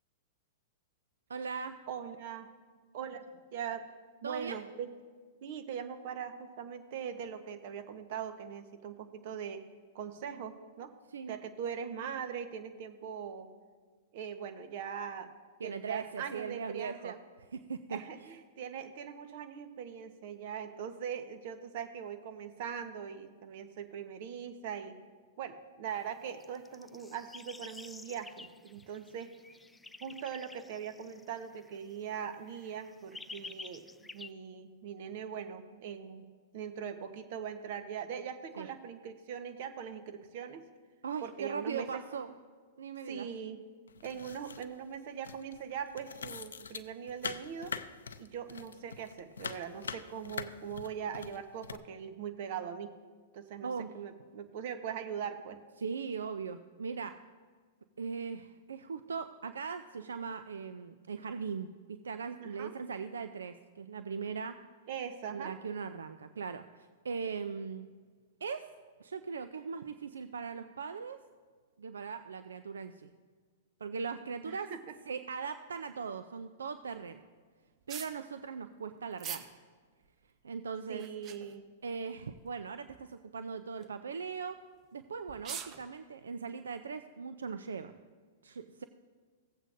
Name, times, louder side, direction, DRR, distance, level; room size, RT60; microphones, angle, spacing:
voice 1, 1.3-1.8 4.2-4.6 11.1-11.4 15.6-17.1 17.7-18.0 38.6-38.7 41.0-42.3 42.8-43.3 53.6-53.9 55.8-57.2 58.0-64.6 65.3-67.9 68.4-68.7 69.0-71.2 71.8-73.1 73.8-74.7 75.1-77.2 77.9-79.5 80.4-81.0 81.8-84.6 84.9-88.0 88.4-88.8, right 5 dB, 85° right, 10 dB, 0.4 m, -39 dB
voice 2, 1.9-2.5 2.9-3.2 3.5-3.9 4.2-4.9 5.4-9.6 9.9-10.9 11.3-13.5 14.1-15.3 15.6-17.2 17.9-25.0 25.4-29.3 30.0-36.3 36.5-40.6 41.2-42.0 43.1-43.6 44.0-47.7 48.2-52.9 53.3-55.6 62.4-62.7 64.9-65.5 74.4-74.9 80.9-81.7, right 8 dB, 55° right, 8 dB, 1.0 m, -41 dB
sound 1, 25.9-32.1 32.3-34.3, left 3 dB, 10° left, 0.4 m, -50 dB
sound 2, 43.9-45.0 45.2-51.8, left 6 dB, 90° left, 0.5 m, -43 dB
sound 3, 77.8-78.2 79.2-79.5 80.0-80.1 80.9-81.6 82.3-82.6 82.9-83.0 83.6-83.9 84.8-84.9 85.3-85.8, right 8 dB, 35° right, 0.9 m, -42 dB
16.5 x 8.1 x 2.6 m, 1.5 s
hypercardioid pair, 115°, 0 cm